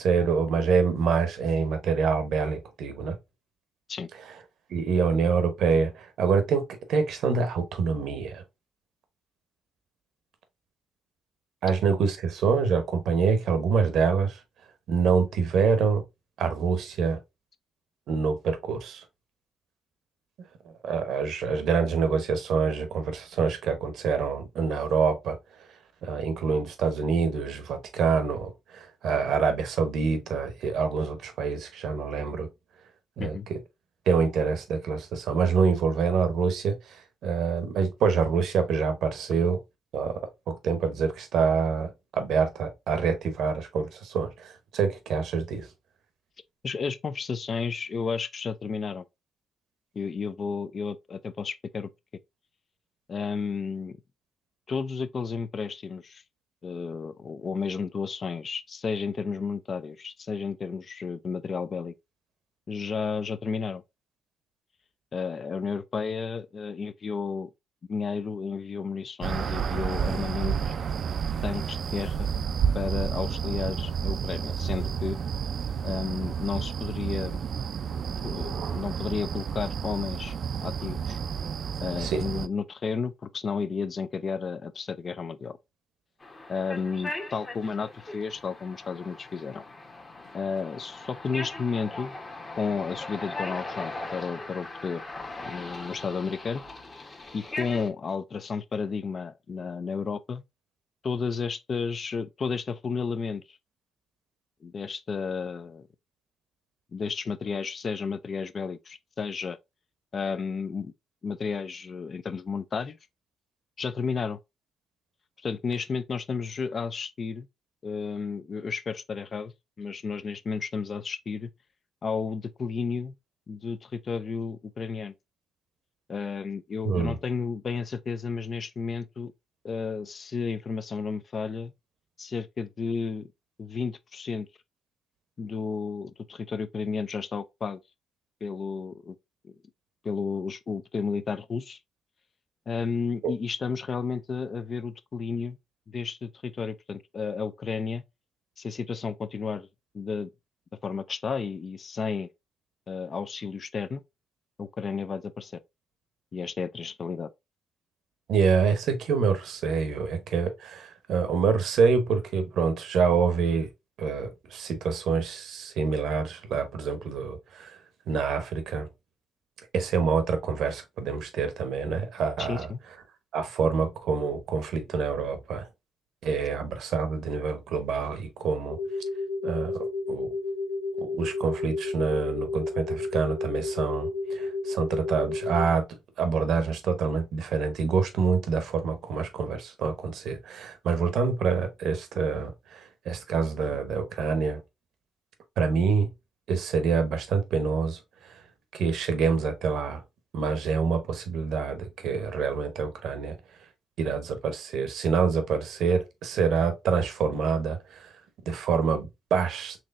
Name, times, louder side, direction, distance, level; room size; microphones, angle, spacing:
voice 1, 0.0-3.2 4.7-6.6 6.9-8.4 11.6-14.4 14.9-16.0 16.4-17.2 18.1-19.0 20.8-25.4 26.0-32.5 33.2-33.6 34.1-39.6 39.9-40.2 40.5-45.7 82.0-82.2 126.8-127.2 143.2-143.3 158.3-163.7 164.0-167.8 168.1-168.9 169.7-172.7 173.3-175.7 176.2-178.8 179.4-180.3 181.0-185.8 186.2-194.6 195.6-196.1 196.5-198.0 198.7-200.0 200.3-203.3 204.0-208.1 208.5-209.8, right 5 dB, 75° right, 0.8 m, -26 dB
voice 2, 46.6-49.0 50.0-51.9 53.1-54.0 54.7-56.2 56.6-61.9 62.7-63.8 65.1-67.5 67.9-70.8 71.4-72.3 72.7-75.2 75.8-77.4 78.2-80.3 80.6-81.2 81.8-85.6 86.5-89.6 90.3-92.2 92.6-95.0 95.4-96.6 97.3-100.4 101.0-103.6 104.6-105.9 106.9-109.6 110.1-110.9 111.2-113.0 113.8-114.4 115.4-117.5 117.8-121.5 122.0-123.1 123.5-125.1 126.1-129.3 129.6-131.7 132.2-133.3 133.6-134.5 135.4-137.8 138.4-139.2 139.4-139.5 140.0-141.8 142.7-145.6 145.9-148.0 148.6-149.7 149.9-150.3 150.8-152.3 152.9-154.0 154.6-155.6 156.3-157.3 172.4-172.8, left 5 dB, 45° left, 0.4 m, -32 dB
sound 1, 69.2-82.5, right 7 dB, 55° right, 0.4 m, -30 dB
sound 2, 86.2-97.9, left 2 dB, 30° left, 1.0 m, -39 dB
sound 3, 178.7-185.7, left 3 dB, 80° left, 0.8 m, -32 dB
4.2 x 3.0 x 2.5 m
cardioid pair, 90°, 0 cm